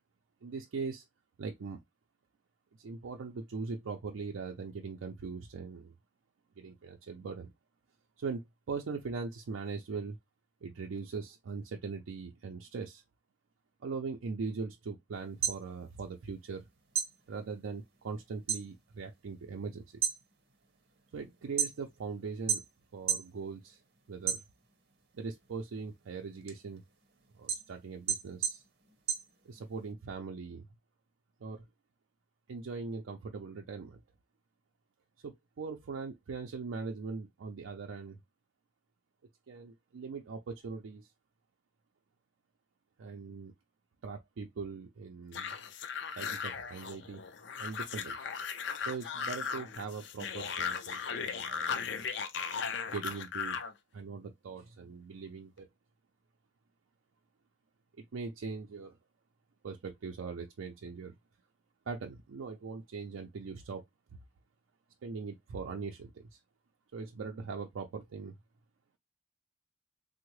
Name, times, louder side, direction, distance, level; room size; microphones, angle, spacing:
voice 1, 0.4-1.0 1.4-1.8 2.8-5.9 6.6-7.5 8.2-10.2 10.6-13.0 13.8-16.6 17.3-20.1 21.1-22.6 22.9-23.8 24.1-24.4 25.1-26.8 27.3-28.6 29.5-30.7 31.4-31.7 32.5-34.0 35.2-38.2 39.5-41.1 43.0-43.5 44.0-45.5 46.1-47.2 47.6-48.3 48.8-52.1 52.8-53.6 53.9-55.7 58.0-59.0 59.6-61.1 61.9-63.8 64.1-64.2 65.0-66.4 66.9-68.4, right 4 dB, 90° right, 0.4 m, -41 dB
sound 1, 15.2-16.6 16.9-18.7 19.0-19.5 19.9-22.1 22.5-23.3 23.7-24.9 25.3-29.9, right 7 dB, 55° right, 0.8 m, -34 dB
sound 2, 45.3-53.7, left 6 dB, 65° left, 0.4 m, -37 dB
3.5 x 2.1 x 3.1 m
head